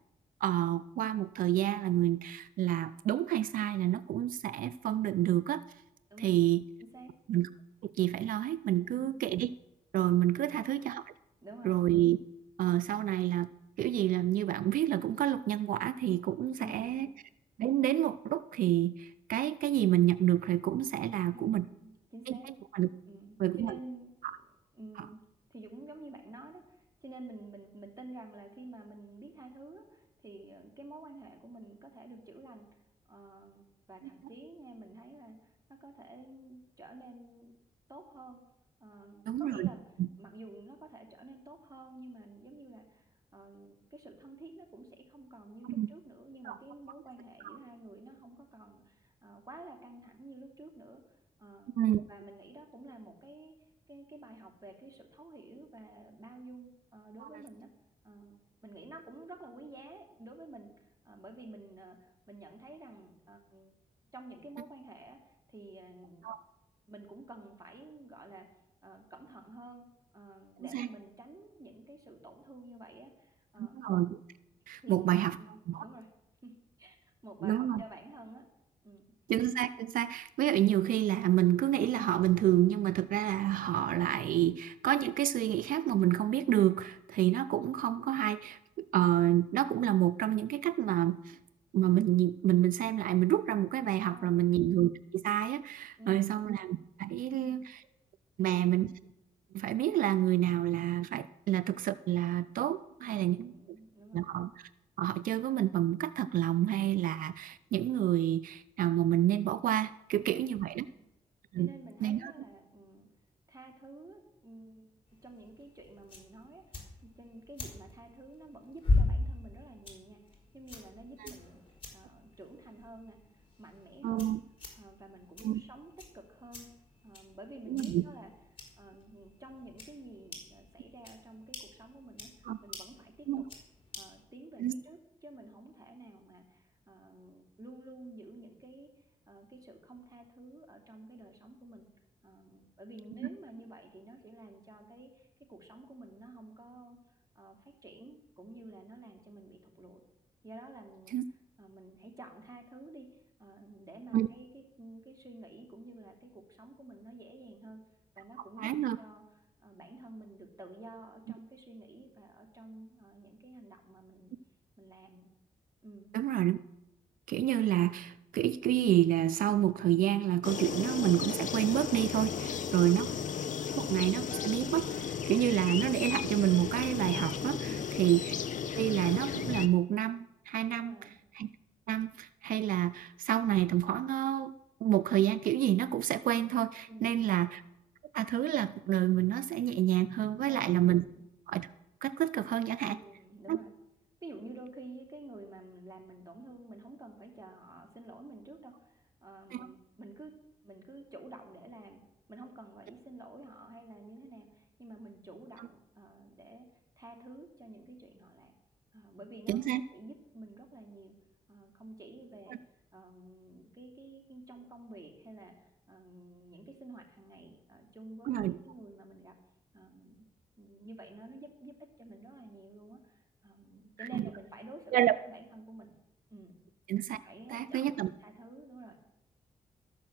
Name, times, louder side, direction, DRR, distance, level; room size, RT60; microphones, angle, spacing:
voice 1, 0.4-5.6 6.2-6.6 7.3-7.5 7.8-9.5 9.9-11.0 11.6-12.2 12.6-13.5 13.8-17.1 17.6-21.7 22.3-22.4 22.7-22.9 23.4-23.7 39.3-39.7 40.0-40.1 45.7-45.9 46.5-46.6 51.8-52.0 57.2-57.3 66.2-66.4 70.7-70.9 73.6-74.2 74.7-75.4 75.7-75.8 77.4-77.8 79.3-91.4 91.7-97.6 98.4-98.9 99.5-103.5 104.1-104.7 105.0-110.9 111.5-111.7 112.0-112.3 121.2-121.3 124.0-124.4 125.4-125.6 127.7-128.0 132.5-132.6 133.3-133.4 134.6-134.7 151.1-151.2 154.1-154.3 158.6-159.0 166.1-166.6 167.3-172.3 172.7-173.1 173.8-178.4 178.7-180.9 181.4-181.5 181.9-184.5 184.8-187.6 188.1-191.0 191.5-191.7 192.0-192.9 193.5-193.6 199.5-199.7 209.5-209.8 218.3-218.6 224.0-224.3 224.9-225.2 226.9-227.2 227.5-228.1, right 13 dB, 80° right, 15 dB, 0.4 m, -29 dB
voice 2, 6.1-6.4 6.9-7.1 8.8-9.2 10.4-10.7 11.4-11.8 16.6-17.1 21.3-22.5 23.1-24.1 24.7-25.2 25.5-32.8 33.1-37.6 37.9-38.4 38.8-39.8 40.2-51.0 51.4-51.8 52.1-53.5 53.9-57.7 58.0-63.7 64.1-66.3 66.9-68.5 68.8-69.8 70.1-73.8 74.8-75.1 75.4-76.1 76.4-78.5 78.8-79.1 94.1-94.5 96.0-96.3 97.3-97.6 98.4-98.8 103.0-104.3 110.1-110.6 110.9-111.0 111.5-113.1 113.5-120.2 120.5-121.6 121.9-124.3 124.7-126.7 127.0-133.4 134.0-141.9 142.2-147.0 147.3-150.0 150.4-151.2 151.6-157.8 158.1-164.4 164.8-165.3 165.8-166.1 172.3-172.8 177.7-178.0 180.7-181.1 186.9-187.4 190.3-191.2 192.8-193.7 194.2-200.3 200.6-202.0 202.3-206.7 207.0-208.5 208.9-211.1 211.5-212.6 212.9-219.4 219.7-220.3 220.6-225.0 225.2-225.9 226.3-226.6 227.1-229.0, right 2 dB, 25° right, 3 dB, 3.0 m, -51 dB
sound 1, 115.1-134.2, left 2 dB, 40° left, 4.2 m, -40 dB
sound 2, 170.4-179.7, left 7 dB, 65° left, 0.7 m, -35 dB
13.0 x 6.3 x 7.4 m, 0.88 s
cardioid pair, 55°, 14 cm